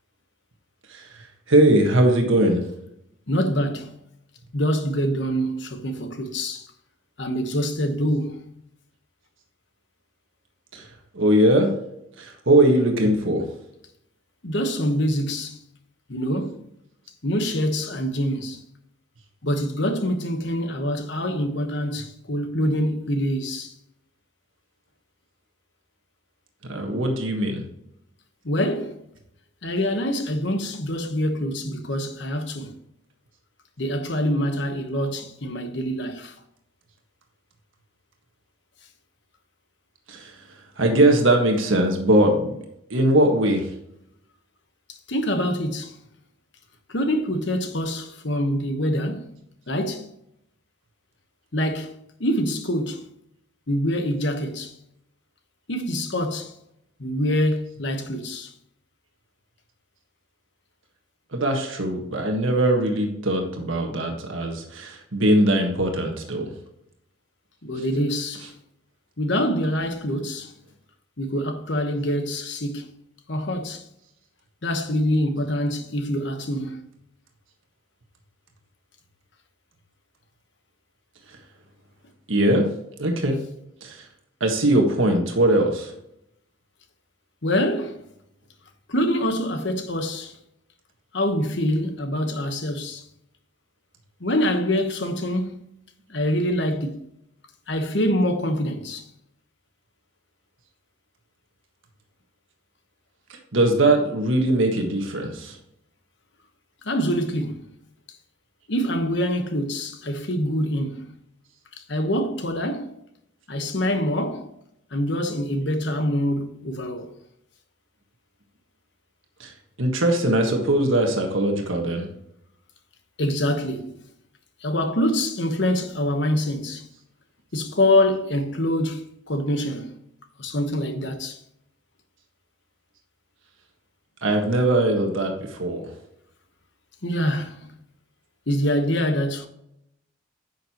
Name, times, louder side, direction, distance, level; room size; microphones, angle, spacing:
voice 1, 0.9-2.6 10.7-11.7 12.2-13.5 26.6-27.6 40.1-42.6 42.9-43.7 61.3-66.5 67.8-67.9 68.3-68.5 81.3-81.4 82.3-82.7 83.0-83.4 83.8-84.1 84.4-85.9 103.3-105.6 119.4-122.1 134.2-135.9, right 1 dB, 75° right, 1.5 m, -21 dB
voice 2, 3.3-4.0 4.5-6.7 7.2-8.6 14.4-15.6 16.1-16.6 17.2-18.6 19.4-23.7 28.4-29.0 29.6-32.8 33.8-36.3 44.9-46.0 46.9-49.4 49.7-50.1 51.5-53.0 53.7-54.8 55.7-56.6 57.0-58.5 67.6-68.5 69.2-70.5 71.2-72.9 73.3-73.8 74.6-76.8 87.4-88.0 88.9-90.4 91.1-93.0 94.2-95.7 96.1-97.1 97.7-99.1 106.8-107.7 108.7-111.1 111.9-113.0 113.5-114.5 114.9-117.1 123.2-123.9 124.6-126.9 127.5-130.0 130.4-131.4 137.0-137.7 138.5-139.5, equal, 60° left, 1.1 m, -25 dB
10.0 x 6.6 x 2.9 m
head